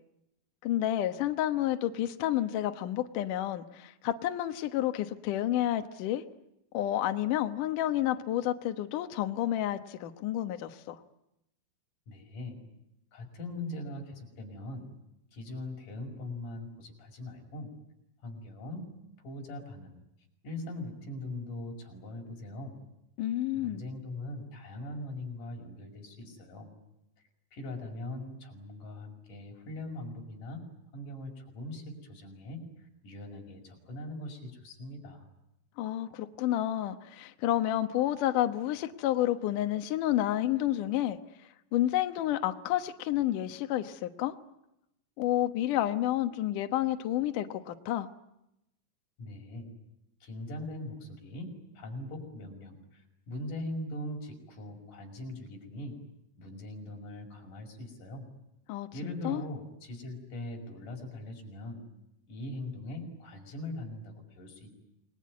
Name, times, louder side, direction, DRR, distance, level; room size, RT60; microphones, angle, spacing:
voice 1, 0.6-6.2 6.7-11.0 23.2-23.8 35.8-41.2 41.7-44.3 45.2-48.1 58.7-59.4, left 13 dB, 85° left, 8 dB, 1.8 m, -30 dB
voice 2, 12.1-12.6 13.1-14.9 15.3-17.7 18.2-18.9 19.2-20.0 20.4-22.8 23.5-26.7 27.5-30.6 30.9-35.3 49.2-49.7 50.2-56.0 56.4-58.3 58.9-61.8 62.3-64.7, left 1 dB, 40° left, 2 dB, 7.0 m, -41 dB
28.5 x 21.5 x 9.5 m, 0.86 s
omnidirectional pair, 5.7 m